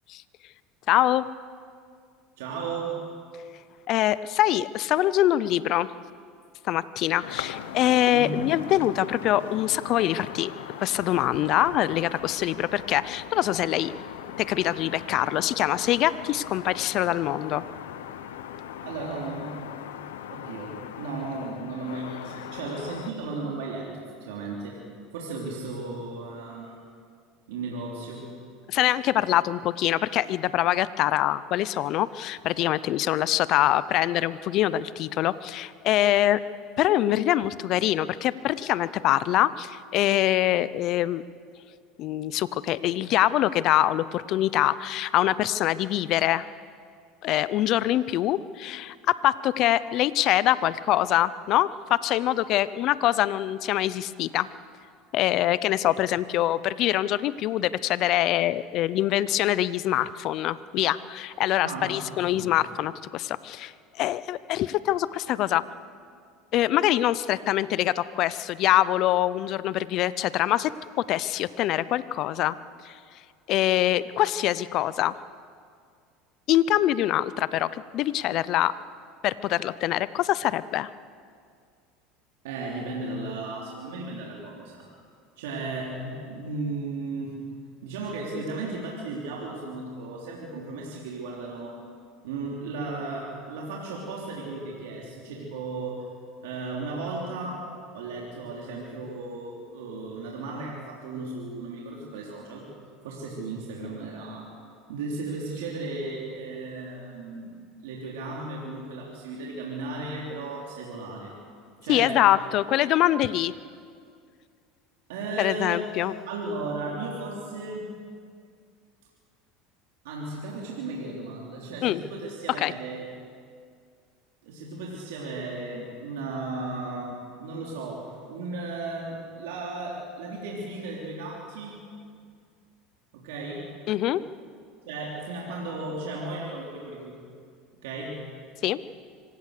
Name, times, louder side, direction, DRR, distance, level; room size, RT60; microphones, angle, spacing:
voice 1, 0.9-1.2 3.9-5.9 6.6-10.5 10.8-13.9 14.4-17.6 28.7-36.4 36.8-41.2 42.0-46.5 47.2-54.5 55.1-63.7 64.0-65.6 66.5-70.7 71.1-72.6 72.9-73.0 73.5-75.1 76.5-78.7 79.2-80.9 111.9-113.5 115.4-116.1 121.8-122.0 122.6-122.7 133.9-134.2 138.6-138.8, left 13 dB, 55° left, 17 dB, 0.6 m, -24 dB
voice 2, 2.4-3.1 8.1-8.5 18.8-19.5 20.3-24.8 25.1-26.8 27.5-28.3 61.6-62.5 82.4-84.9 85.4-87.3 87.8-91.8 92.2-96.1 96.4-97.6 97.9-102.6 103.0-104.5 104.9-107.5 107.8-111.3 111.8-112.3 115.1-115.9 116.3-117.9 120.0-123.0 124.4-131.8 133.1-133.7 134.9-137.2 137.8-138.3, right 3 dB, 85° right, -3 dB, 3.5 m, -35 dB
sound 1, 7.2-23.1, left 10 dB, 90° left, 0.8 m, -39 dB
25.5 x 17.0 x 6.7 m, 2.2 s
supercardioid pair, 100°, 0 cm